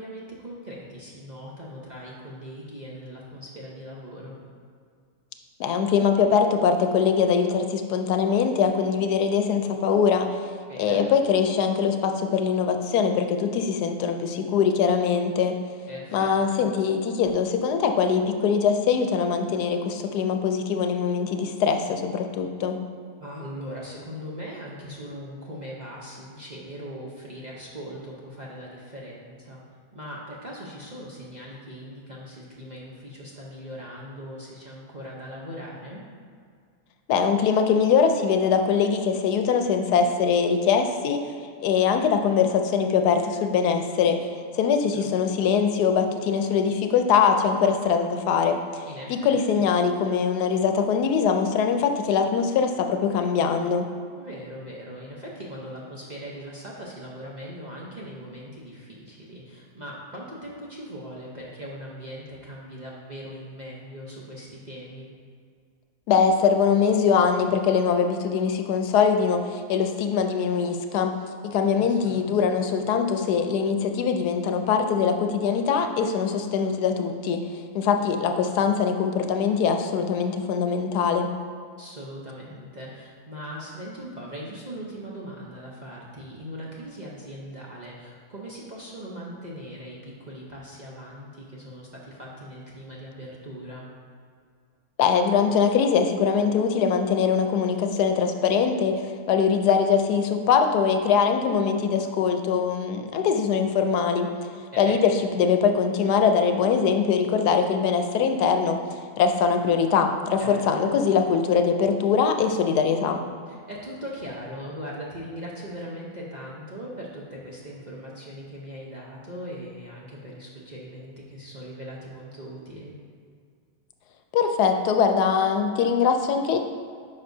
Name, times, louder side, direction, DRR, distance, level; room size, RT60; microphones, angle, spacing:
voice 1, 0.0-4.4 10.7-11.0 15.9-16.7 23.2-29.6 29.9-36.0 44.9-45.1 48.8-49.6 54.2-65.1 71.7-72.2 78.0-78.1 81.8-93.9 104.7-105.0 110.4-110.8 113.5-122.9, equal, 35° right, -5 dB, 0.8 m, -40 dB
voice 2, 5.6-10.3 10.8-15.6 16.1-22.8 37.1-41.3 41.6-53.9 66.1-71.1 71.4-77.4 77.7-81.3 95.0-104.3 104.8-113.2 124.3-126.6, left 6 dB, 80° left, 5 dB, 1.1 m, -22 dB
9.5 x 5.6 x 2.7 m, 2.1 s
omnidirectional pair, 1.7 m